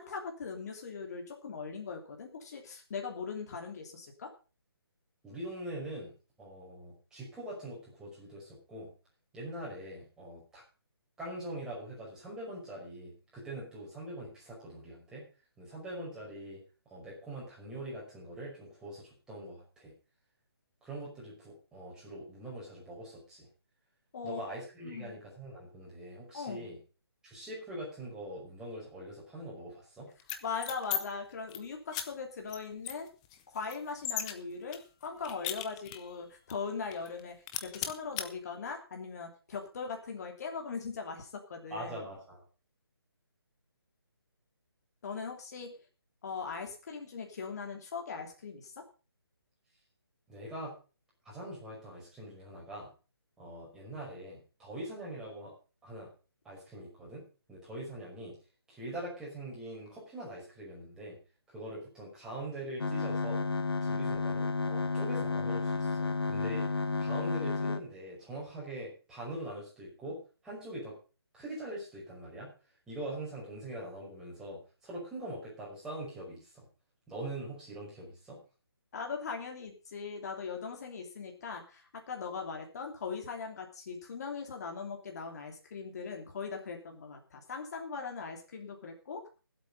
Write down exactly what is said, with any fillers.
한타 같은 음료수를 조금 얼린 거였거든. 혹시 내가 모르는 다른 게 있었을까? 우리 동네는 어, 쥐포 같은 것도 구워주기도 했었고 옛날에 어, 닭강정이라고 해가지고 삼백 원짜리 그때는 또 삼백 원이 비쌌거든 우리한테. 근데 삼백 원짜리 어, 매콤한 닭 요리 같은 거를 좀 구워서 줬던 것 같아. 그런 것들을 부, 어, 주로 문방구에서 자주 먹었었지. 너가 어, 아이스크림 음, 얘기하니까 생각난 건데 어. 혹시 주시쿨 같은 거 문방구에서 얼려서 파는 거 먹어봤어? 맞아, 맞아. 그런 우유곽 속에 들어있는 과일 맛이 나는 우유를 꽝꽝 얼려가지고 더운 날 여름에 이렇게 손으로 녹이거나 아니면 벽돌 같은 거에 깨먹으면 진짜 맞아, 맛있었거든. 맞아. 너는 혹시 어, 아이스크림 중에 기억나는 추억의 아이스크림 있어? 내가 가장 좋아했던 아이스크림 중에 하나가 어, 옛날에 더위사냥이라고 하는 아이스크림이 있거든? 근데 더위사냥이 길다랗게 생긴 커피맛 아이스크림이었는데 그거를 보통 가운데를 찢어서 둘이서 나눠, 어, 쪼개서 나눠 먹을 수 있어. 근데 가운데를 찢는데 정확하게 반으로 나눌 수도 있고 한쪽이 더 크게 잘릴 수도 있단 말이야. 이거 항상 동생이랑 나눠 먹으면서 서로 큰 거 먹겠다고 싸운 기억이 있어. 너는 혹시 이런 기억 있어? 나도 당연히 있지. 나도 여동생이 있으니까 아까 너가 말했던 더위사냥 같이 두 명이서 나눠 먹게 나온 아이스크림들은 거의 다 그랬던 것 같아. 쌍쌍바라는 아이스크림도 그랬고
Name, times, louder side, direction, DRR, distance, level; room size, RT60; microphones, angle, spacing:
voice 1, 0.0-4.3 24.1-24.5 24.8-25.2 26.3-26.7 30.4-33.1 33.5-37.3 37.6-42.1 45.0-45.8 46.2-48.7 78.9-89.3, left 5 dB, 40° left, 2 dB, 3.0 m, -40 dB
voice 2, 5.2-6.1 6.4-8.9 9.3-10.6 11.2-15.2 15.6-16.6 16.9-19.9 20.8-23.5 24.2-26.8 27.2-30.1 41.7-42.4 50.3-50.7 51.3-52.9 53.4-55.5 55.8-56.1 56.4-57.2 57.5-58.4 58.7-61.2 61.5-63.4 63.8-71.0 71.3-72.5 72.9-76.7 77.1-78.4, right 1 dB, 5° right, -6 dB, 5.5 m, -43 dB
sound 1, 30.2-31.0 31.3-31.6 31.9-32.0 32.5-32.6 32.8-34.3 34.7-36.1 36.5-36.6 36.9-37.2 37.5-38.3, left 10 dB, 15° left, 0.7 m, -36 dB
sound 2, 62.8-67.8, left 4 dB, 70° left, 1.4 m, -31 dB
16.0 x 8.2 x 5.4 m, 0.35 s
hypercardioid pair, 165°, 13 cm